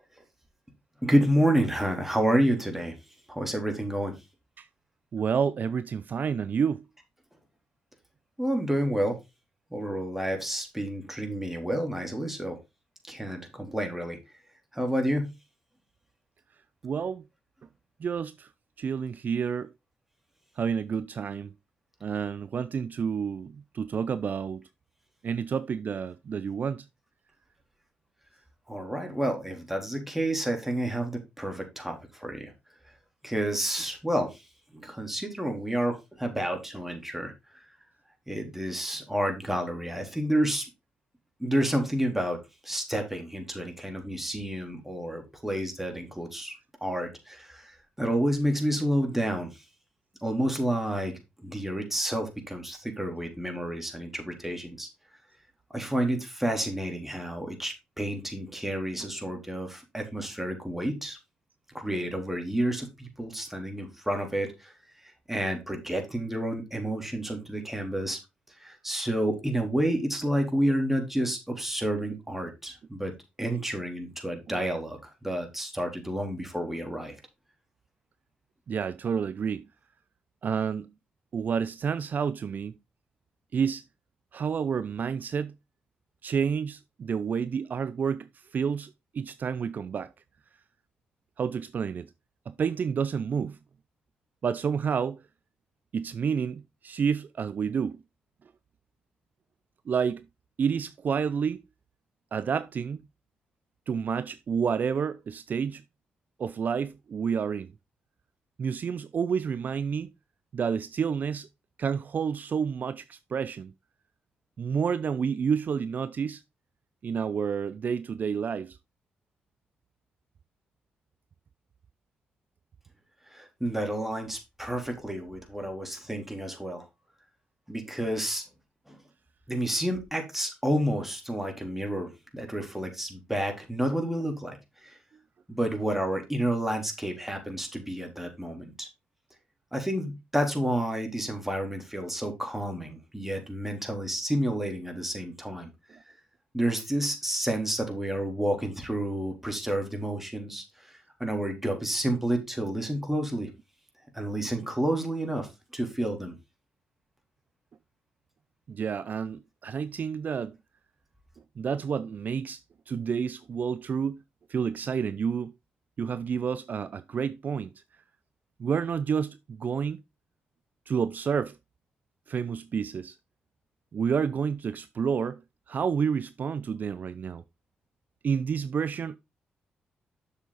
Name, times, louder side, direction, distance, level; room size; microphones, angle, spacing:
voice 1, 1.0-2.9 3.3-4.1 8.4-9.2 9.7-12.6 13.1-14.2 14.7-15.3 28.7-32.5 33.2-34.4 34.7-37.3 38.3-40.7 41.4-42.4 42.6-46.5 46.8-49.5 50.2-54.9 55.7-61.2 61.7-64.7 65.3-68.2 68.6-73.1 73.4-77.1 123.3-126.8 127.7-128.4 128.9-129.0 129.5-134.9 135.5-138.9 139.7-145.7 146.5-153.5 154.1-155.5 155.7-156.3, right 1 dB, 5° right, 3.7 m, -30 dB
voice 2, 5.1-6.8 16.8-17.2 18.0-18.5 18.8-19.7 20.6-21.5 22.0-24.6 25.2-26.9 74.5-74.6 78.7-79.7 80.4-80.9 81.3-82.7 83.5-83.8 84.3-85.5 86.2-90.1 91.4-92.1 92.5-93.6 94.4-95.2 95.9-98.0 99.9-100.2 100.6-101.6 102.3-103.0 103.9-105.8 106.4-107.7 108.6-110.1 110.5-111.5 111.8-113.7 114.6-116.4 117.0-118.8 158.7-160.6 161.6-164.2 164.5-165.5 166.0-167.7 168.6-170.0 170.9-171.6 172.3-173.2 173.9-175.4 175.7-177.4 178.2-179.2, right 6 dB, 55° right, 0.5 m, -29 dB
7.3 x 6.6 x 4.0 m
supercardioid pair, 60°, 4 cm